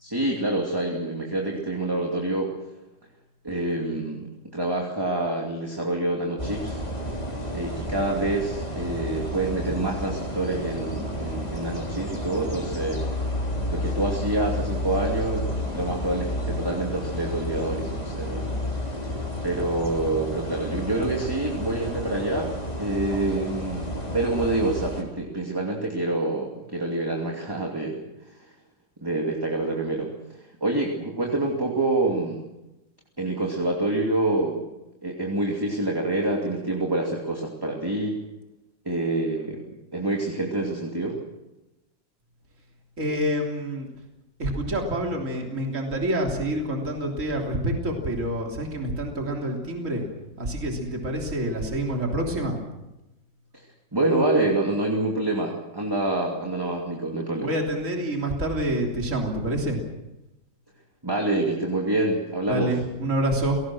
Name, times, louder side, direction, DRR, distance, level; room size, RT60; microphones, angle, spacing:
voice 1, 0.0-2.5 3.4-6.8 7.5-13.1 13.7-18.4 19.4-28.0 29.0-30.1 30.6-32.4 33.2-34.6 35.0-38.2 38.9-41.2 53.5-53.6 53.9-57.5 61.0-62.8, right 2 dB, 10° right, 0 dB, 2.5 m, -27 dB
sound 1, 6.4-25.0, left 1 dB, 20° left, 3.8 m, -31 dB
voice 2, 43.0-43.9 44.4-50.1 50.4-52.6 57.4-59.8 62.4-63.6, right 1 dB, 40° right, 1 dB, 3.7 m, -27 dB
30.0 x 18.0 x 6.3 m, 0.98 s
omnidirectional pair, 2.0 m